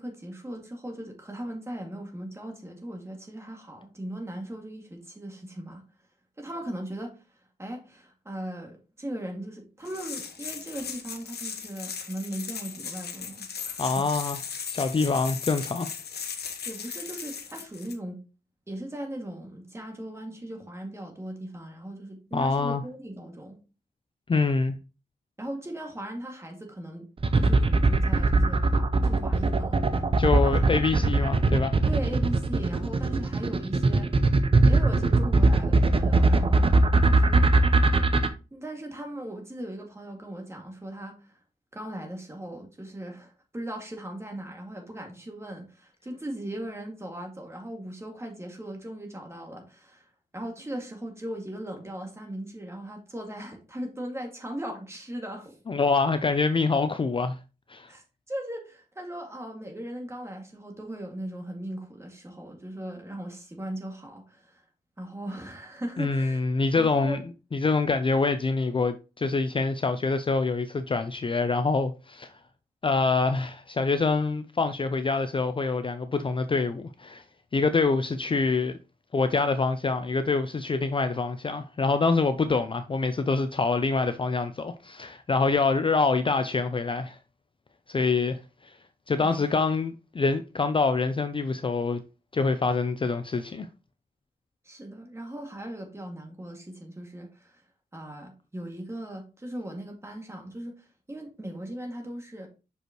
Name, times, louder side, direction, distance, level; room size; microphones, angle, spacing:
voice 1, 0.0-5.8 6.4-7.2 7.6-13.8 16.7-18.2 18.7-23.6 25.4-27.1 27.3-29.8 30.4-30.8 31.8-34.1 34.7-36.7 37.0-37.5 38.5-41.4 41.7-50.1 50.3-55.6 57.9-64.6 65.0-66.4 66.7-67.2 89.2-89.5 94.6-97.6 97.9-102.5, right 1 dB, 15° right, 2.1 m, -38 dB
sound 1, 9.9-17.9, left 6 dB, 85° left, 1.0 m, -37 dB
voice 2, 13.8-14.4 14.7-15.9 22.3-22.8 24.3-24.8 30.2-31.7 55.7-57.4 57.7-57.9 66.0-67.2 67.5-72.3 72.8-77.2 77.5-78.8 79.1-87.2 87.9-88.8 89.1-92.0 92.3-93.7, left 4 dB, 35° left, 0.5 m, -25 dB
sound 2, 27.2-38.3, right 3 dB, 35° right, 0.7 m, -20 dB
6.2 x 5.4 x 3.0 m
wide cardioid pair, 115°, 16 cm